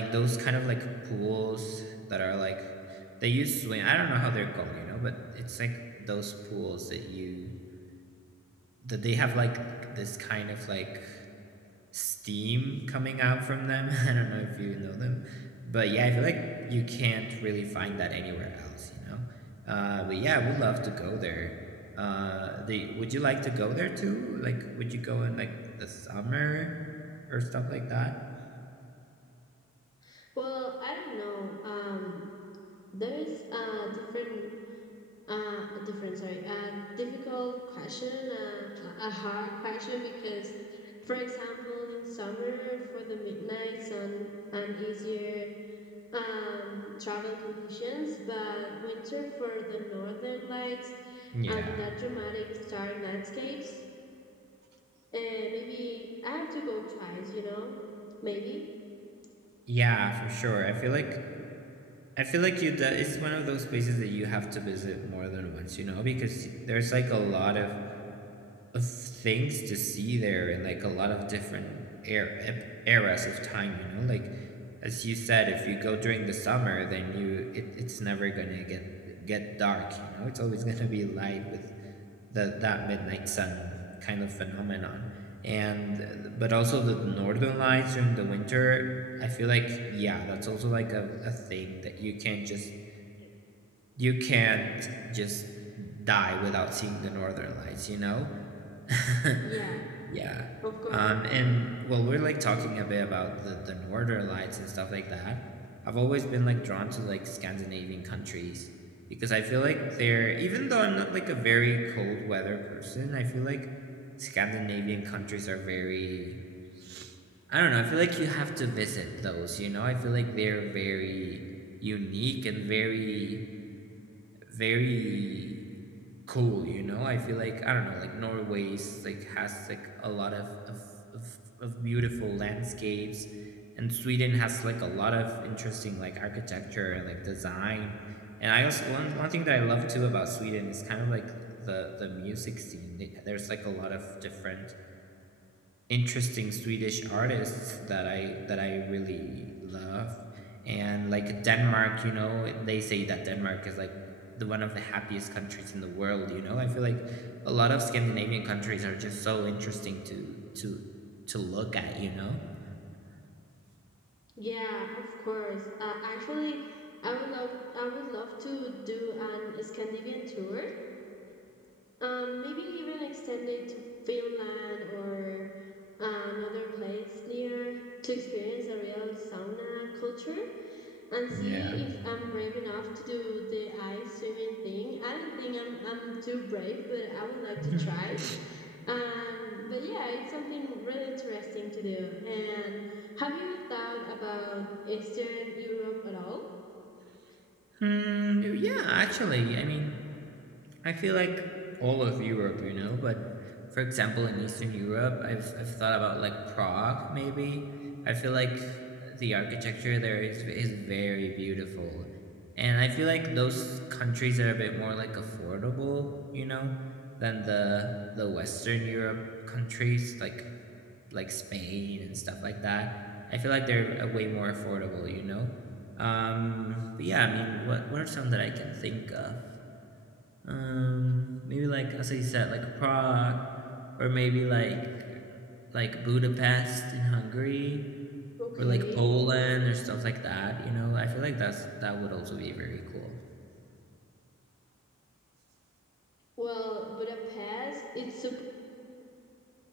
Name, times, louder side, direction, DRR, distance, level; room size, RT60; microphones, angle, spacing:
voice 1, 0.0-7.5 8.8-11.2 11.9-16.4 16.6-19.3 19.7-21.5 22.0-25.5 25.8-26.7 27.3-28.1 51.3-51.8 59.7-61.1 62.2-67.7 68.7-72.6 72.9-74.5 74.8-78.8 79.1-81.6 82.3-83.8 84.0-85.1 85.4-88.8 89.2-92.7 94.0-94.7 95.1-95.4 95.8-98.3 98.9-99.6 100.1-100.5 100.9-105.4 105.8-108.7 109.1-113.6 114.2-116.4 116.8-117.1 117.5-121.4 121.8-123.4 124.5-125.6 126.3-130.8 131.1-131.3 131.6-133.3 133.8-138.0 138.4-144.7 145.9-150.1 150.6-153.9 154.4-160.8 161.3-162.4 181.3-181.8 187.6-187.9 188.2-188.4 197.8-199.9 200.8-201.3 201.8-207.6 208.0-208.7 209.0-212.1 212.6-216.8 217.2-219.2 219.5-220.3 221.1-222.9 223.3-225.5 226.0-229.4 230.4-233.4 234.0-234.8 235.1-235.4 235.7-237.8 238.6-243.2, right 4 dB, 50° right, 9 dB, 0.4 m, -30 dB
voice 2, 30.0-32.3 32.9-34.5 35.3-45.5 46.1-50.8 51.0-53.8 55.1-57.7 58.2-58.6 99.4-99.8 100.6-101.1 164.4-170.7 172.0-175.5 176.0-196.4 238.4-239.0 246.4-248.4, equal, 20° left, 2 dB, 0.7 m, -37 dB
12.5 x 4.3 x 5.6 m, 2.9 s
head